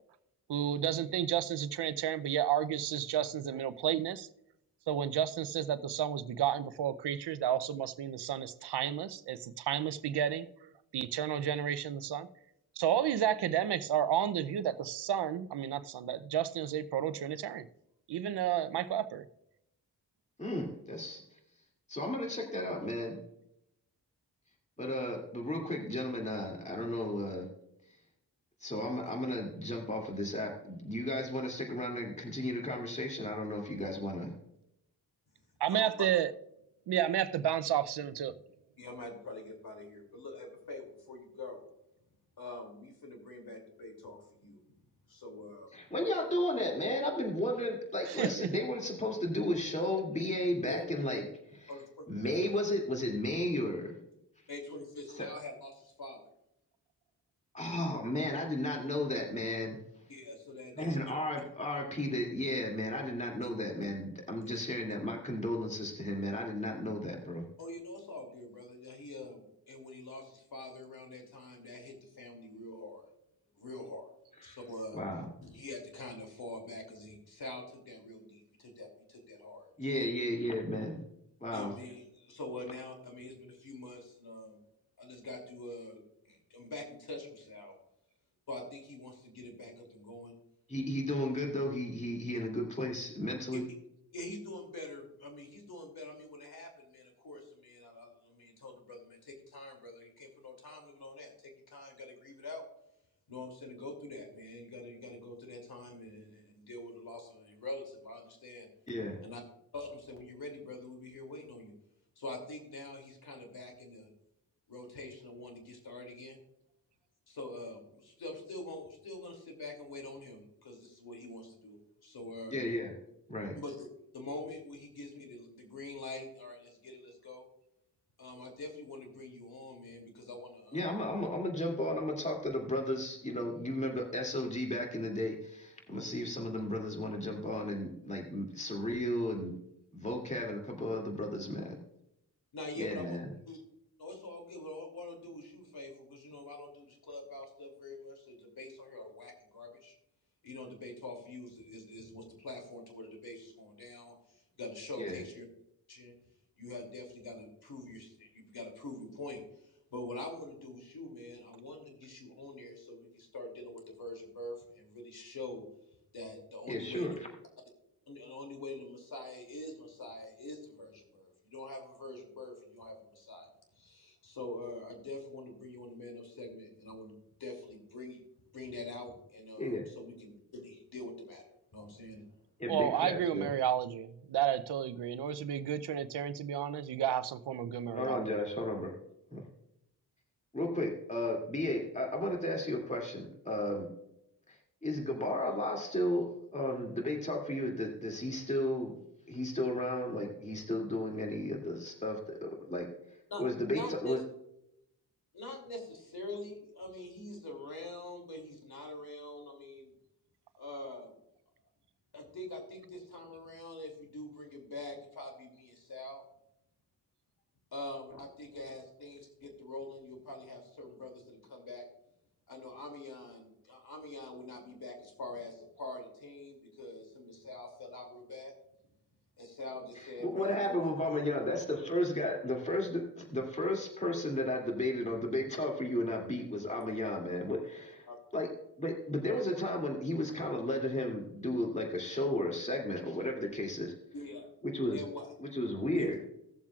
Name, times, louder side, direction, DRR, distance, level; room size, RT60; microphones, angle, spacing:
voice 1, 0.5-4.3 4.9-10.5 10.9-12.3 12.8-17.7 18.1-19.2 35.6-36.3 36.9-38.4 48.1-48.5 182.7-188.3, right 10 dB, 85° right, 14 dB, 0.7 m, -32 dB
voice 2, 20.4-21.2 21.9-23.2 24.8-27.5 28.6-34.3 45.7-51.2 51.5-51.7 52.1-54.0 55.2-55.3 57.5-59.8 60.8-67.5 74.4-74.6 74.9-75.3 79.8-81.0 81.4-81.7 90.7-93.6 108.9-109.2 122.5-122.9 123.3-123.6 130.7-139.5 139.9-141.8 142.8-143.2 155.0-155.2 166.7-167.2 179.6-179.9 182.6-183.5 187.9-188.9 189.3-189.5 190.5-193.9 194.5-194.6 194.8-196.3 196.5-199.0 199.3-202.9 203.4-204.2 230.2-238.1 238.3-238.5 238.8-243.9 244.6-245.0 245.4-246.2, left 1 dB, 15° left, 1 dB, 2.5 m, -34 dB
voice 3, 38.8-41.6 42.4-44.6 45.1-45.7 50.6-50.8 51.7-52.6 54.5-56.2 60.1-61.0 63.4-63.5 67.6-69.4 69.7-73.1 73.5-74.1 74.4-75.0 75.4-80.1 81.5-84.6 85.0-86.0 86.2-87.8 88.5-90.4 93.5-93.6 94.1-102.6 103.3-108.7 109.2-109.4 109.7-111.7 112.2-114.1 114.7-116.4 117.3-122.6 123.6-123.9 124.1-127.4 128.2-130.9 142.5-143.2 143.5-143.6 144.0-150.0 150.4-155.5 155.9-156.1 156.6-165.6 166.1-167.2 168.1-178.2 178.5-181.4 181.7-182.2 203.3-203.5 203.7-204.1 205.3-209.9 210.6-211.1 212.1-216.2 217.7-221.8 222.5-228.5 229.4-230.9 231.3-231.4 238.1-238.2 244.1-244.5 244.9-245.3 245.9-246.1, left 2 dB, 70° left, 2 dB, 2.8 m, -45 dB
17.5 x 7.3 x 2.4 m, 0.79 s
cardioid pair, 50°, 40 cm